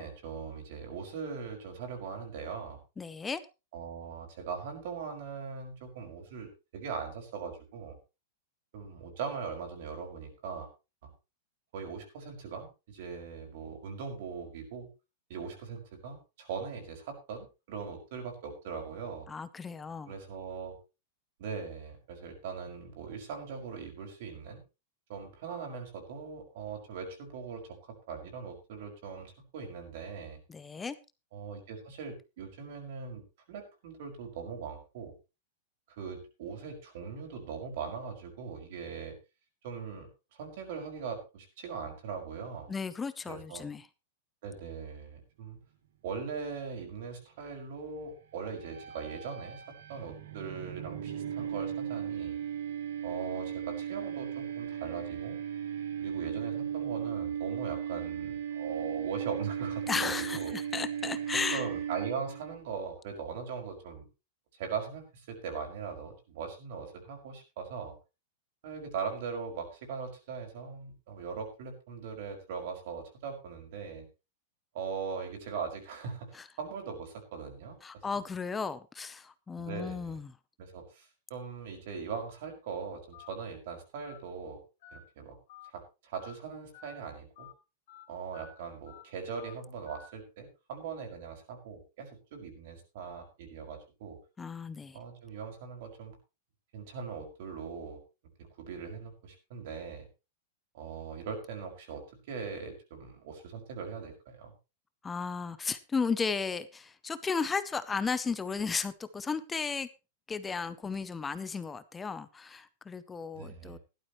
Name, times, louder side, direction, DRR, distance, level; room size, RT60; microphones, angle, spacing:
voice 1, 0.0-2.8 3.7-8.0 8.7-10.7 11.0-11.1 11.7-14.9 15.3-19.3 20.1-20.8 21.4-24.6 25.1-30.4 31.3-35.1 36.0-39.1 39.6-42.7 43.3-43.6 44.4-45.6 46.0-52.4 53.0-55.4 56.0-60.5 61.5-64.1 64.6-68.0 68.6-74.1 74.7-77.8 78.1-78.2 79.6-80.2 80.6-84.6 84.9-85.4 85.6-87.5 88.1-94.2 94.9-96.2 96.7-98.0 98.6-100.1 100.7-104.5 113.3-113.8, right 5 dB, 45° right, 3 dB, 5.3 m, -40 dB
voice 2, 3.0-3.4 19.3-20.1 30.5-31.0 42.7-43.9 59.9-61.6 76.3-76.4 77.8-80.3 94.4-95.0 105.0-109.9 110.3-113.8, left 5 dB, 10° left, 14 dB, 0.6 m, -34 dB
sound 1, 48.5-62.6, right 9 dB, 80° right, 3.1 m, -36 dB
Telephone, 83.1-83.3 84.0-84.2 84.8-85.0 85.5-85.7 86.1-86.3 86.7-87.0 87.4-87.5 87.9-88.0 88.3-88.5 88.9-89.0 89.3-89.5 89.9-90.1, left 9 dB, 45° left, 3.6 m, -51 dB
16.0 x 12.0 x 3.1 m, 0.29 s
supercardioid pair, 180°, 0 cm